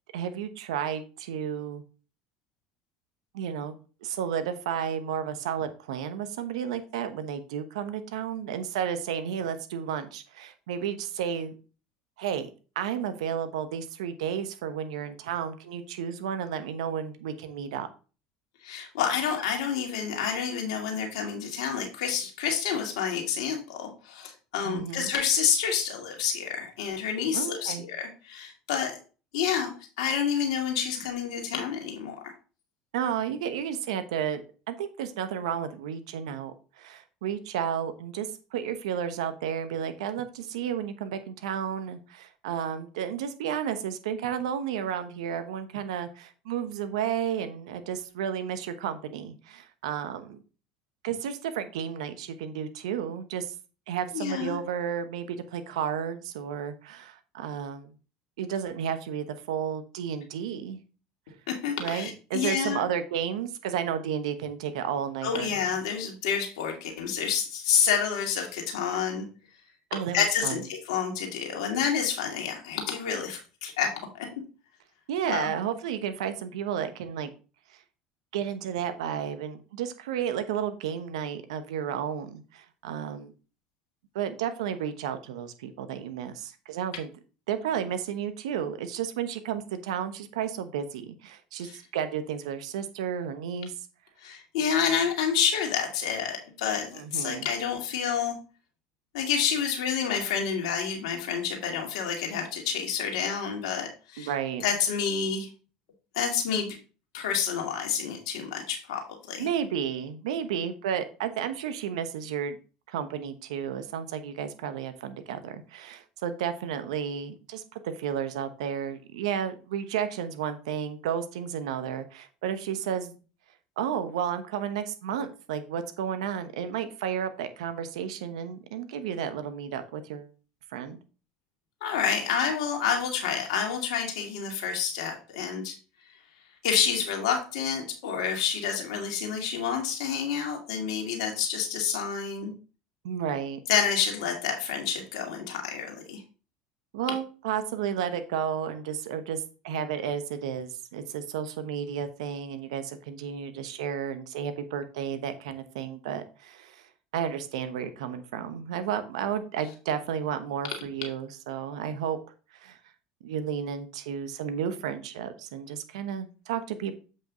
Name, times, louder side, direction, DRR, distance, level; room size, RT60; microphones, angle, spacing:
voice 1, 0.1-1.8 3.3-3.7 4.0-11.6 12.2-12.5 12.7-17.9 24.6-25.1 27.3-27.8 32.9-34.4 34.7-50.4 51.0-53.5 53.9-57.9 58.4-60.8 61.8-65.5 69.9-70.6 75.1-77.3 77.7-77.8 78.3-83.3 84.1-87.1 87.5-93.7 96.9-97.5 104.2-104.6 109.4-112.6 112.9-123.2 123.8-130.3 130.7-131.0 143.0-143.6 146.9-162.2 162.5-162.8 163.2-167.0, right 8 dB, 80° right, 10 dB, 1.0 m, -32 dB
voice 2, 18.6-29.0 29.3-32.3 54.1-54.6 61.5-62.8 65.2-69.3 70.1-74.3 75.3-75.5 91.6-91.8 94.2-98.4 99.1-104.3 104.6-105.5 106.1-106.8 107.1-109.5 131.8-135.7 136.6-142.5 143.7-146.2, left 7 dB, 75° left, 2 dB, 2.2 m, -29 dB
7.8 x 5.4 x 3.9 m, 0.36 s
hypercardioid pair, 75°, 3 cm